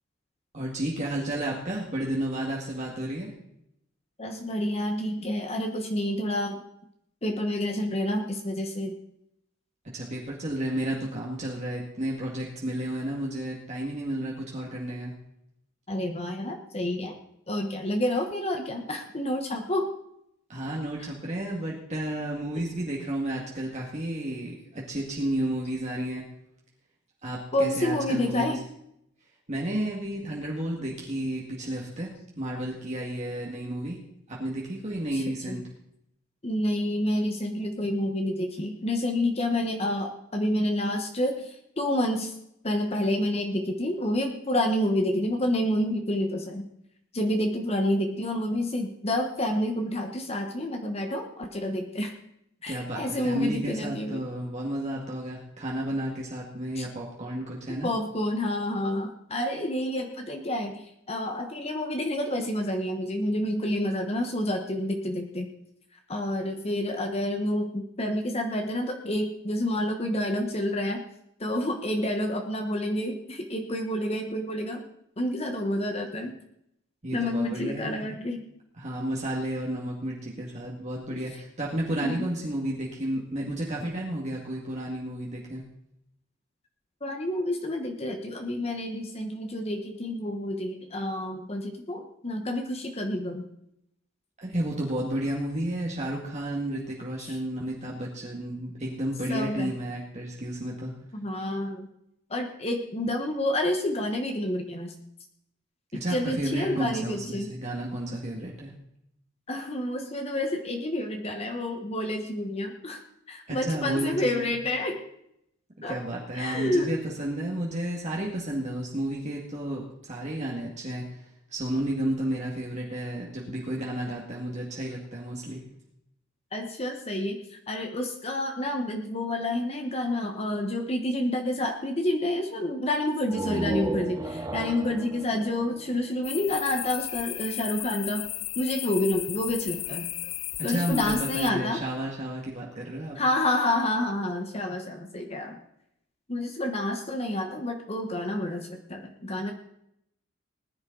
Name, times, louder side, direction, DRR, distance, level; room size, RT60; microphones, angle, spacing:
voice 1, 0.5-3.3 9.9-15.1 20.5-26.2 27.2-28.6 29.5-32.1 32.4-34.0 34.3-35.6 52.7-57.9 77.0-78.1 78.7-85.6 94.4-100.9 105.9-108.7 113.5-114.6 115.9-125.6 140.6-143.2, right 1 dB, 35° right, -3 dB, 1.9 m, -32 dB
voice 2, 4.2-6.6 7.2-8.9 15.9-17.2 17.5-19.9 21.0-21.1 27.5-28.6 35.1-35.6 36.4-42.3 42.6-46.7 47.1-52.1 52.6-54.2 56.8-56.9 57.8-65.5 66.1-71.0 71.4-74.8 75.2-76.4 77.1-78.5 81.2-81.4 82.0-82.3 87.0-93.5 97.2-97.4 99.3-99.7 101.1-101.9 102.3-104.9 106.1-107.5 109.5-113.0 113.3-115.0 115.8-116.0 116.3-117.0 126.5-138.3 138.6-140.1 140.6-141.8 143.1-145.6 146.3-149.5, left 1 dB, 30° left, 4 dB, 1.2 m, -29 dB
sound 1, 133.2-136.8, right 2 dB, 15° right, 0.7 m, -34 dB
sound 2, 136.2-141.5, left 17 dB, 80° left, 0.5 m, -34 dB
19.5 x 10.5 x 4.0 m, 0.77 s
head